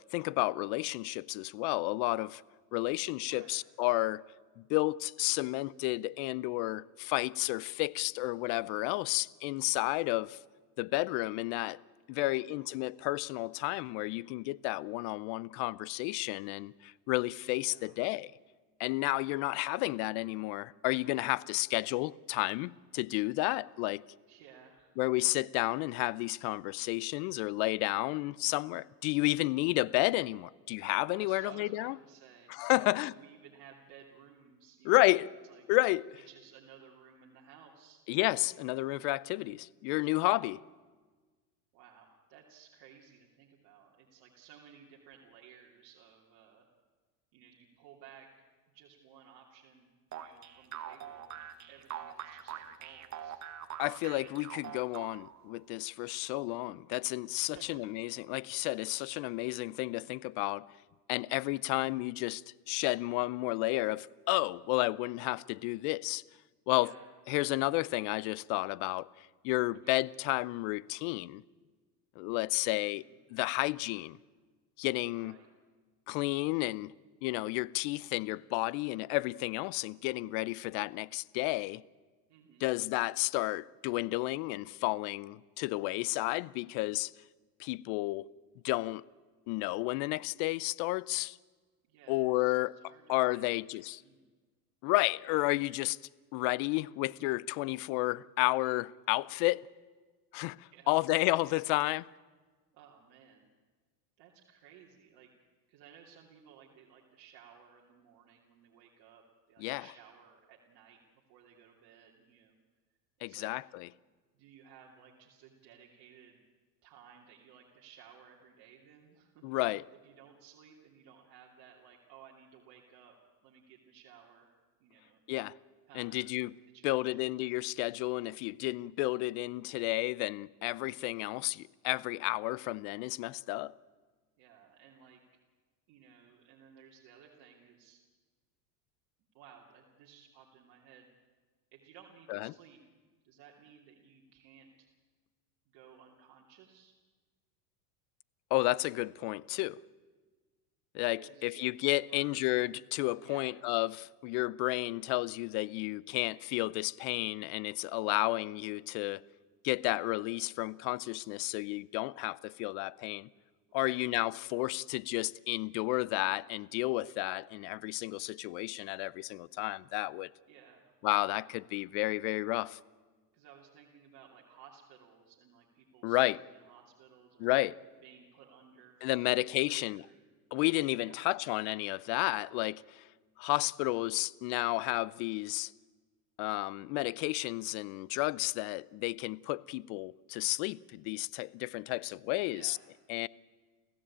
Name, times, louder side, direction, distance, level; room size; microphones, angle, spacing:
voice 1, 0.0-2.4 2.7-4.2 4.6-10.4 10.8-11.8 12.1-18.3 18.8-24.0 25.0-32.0 32.5-33.1 34.8-35.3 35.7-36.1 38.1-40.6 53.8-60.8 61.1-66.2 66.7-66.9 67.3-71.4 72.2-73.0 73.3-74.2 74.8-75.4 76.1-76.9 77.2-81.8 82.6-87.1 87.6-88.3 88.6-89.0 89.5-91.4 92.1-92.8 93.1-94.0 94.8-96.0 96.3-99.7 100.3-102.1 109.6-109.9 113.2-113.9 119.4-119.8 125.3-125.6 125.9-126.5 126.8-133.7 142.3-142.5 148.5-149.8 150.9-159.2 159.6-163.3 163.7-170.3 171.0-172.8 176.0-176.4 177.4-177.8 179.0-180.0 180.5-183.0 183.4-185.7 186.4-192.8 193.1-193.3, left 21 dB, 50° left, 0.6 m, -31 dB
voice 2, 3.3-3.6 12.2-12.5 17.6-18.0 24.3-24.9 31.1-35.1 35.5-35.7 36.3-38.0 41.7-46.7 47.3-48.4 48.7-53.4 57.4-57.8 66.7-67.1 69.8-70.0 72.8-73.2 75.1-75.5 82.3-82.7 91.9-94.3 100.7-101.0 102.7-103.5 104.2-111.0 111.3-112.6 113.2-113.5 114.3-116.4 116.8-119.7 120.0-123.2 123.4-124.5 124.8-125.2 125.9-126.3 126.7-127.2 134.4-135.2 135.9-138.0 139.3-141.1 141.7-142.8 143.2-144.9 145.7-146.9 151.1-151.6 152.0-152.4 153.2-153.6 163.7-164.1 170.4-171.0 173.3-177.5 178.0-180.2 181.0-181.3 192.5-192.8, right 8 dB, 50° right, 3.0 m, -57 dB
sound 1, 50.1-55.4, right 10 dB, 35° right, 1.8 m, -44 dB
29.0 x 15.5 x 8.7 m
supercardioid pair, 120°, 49 cm